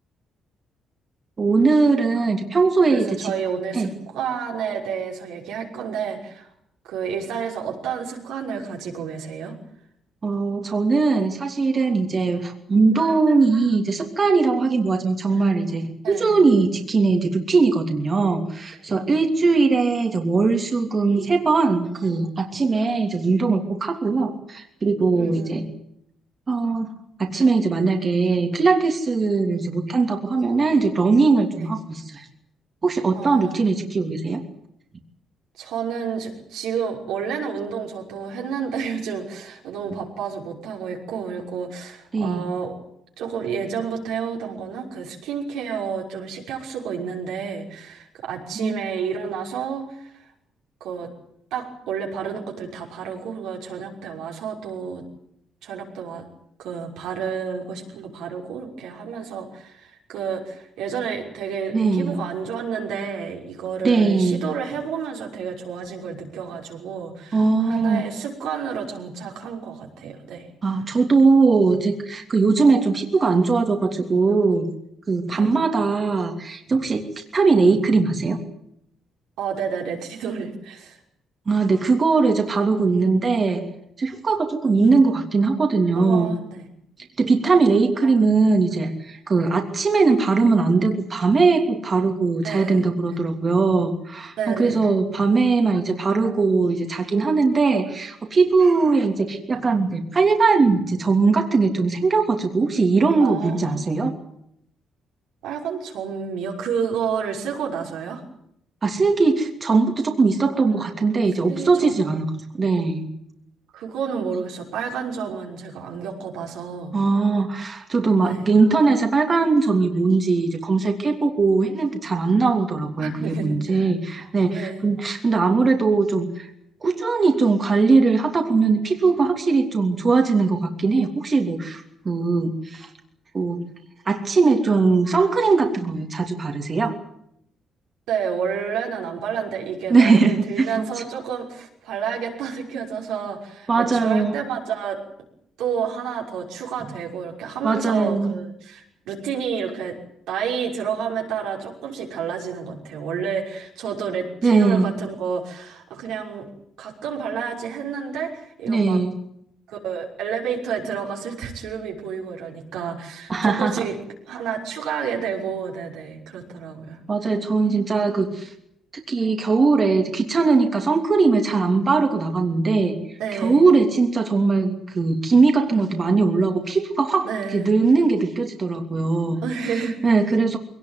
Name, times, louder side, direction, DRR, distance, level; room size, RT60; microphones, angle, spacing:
voice 1, 1.4-3.3 3.7-3.9 10.2-25.6 26.5-26.9 27.2-32.2 32.8-34.4 42.1-42.5 48.6-48.8 61.7-62.2 63.8-64.4 67.3-68.0 70.6-74.7 75.1-77.0 77.3-78.4 81.5-83.7 84.0-86.3 87.2-104.1 108.8-113.1 116.9-126.5 126.8-132.9 133.3-133.7 134.1-137.0 139.9-140.9 143.7-144.3 147.6-148.4 154.4-154.9 158.7-159.2 163.3-163.9 167.1-168.5 169.1-179.4 180.0-180.6, right 4 dB, 35° right, 3 dB, 3.0 m, -20 dB
voice 2, 2.8-6.5 6.8-9.6 16.0-16.4 25.1-25.6 31.5-31.7 33.1-33.7 35.6-42.8 43.2-50.2 50.8-51.1 51.5-55.0 55.6-56.2 56.6-70.5 75.3-75.6 79.4-81.0 85.9-86.7 92.4-92.9 94.4-94.9 103.2-103.8 105.4-108.2 111.5-111.9 113.7-117.0 118.2-118.5 123.0-123.9 124.5-124.8 138.1-145.0 145.6-150.0 150.3-156.5 156.8-159.0 159.7-163.9 164.3-167.0 173.2-173.6 177.2-177.7 179.4-180.0, right 7 dB, 90° right, 0 dB, 5.9 m, -30 dB
22.0 x 18.5 x 9.4 m, 0.74 s
cardioid pair, 90°, 0 cm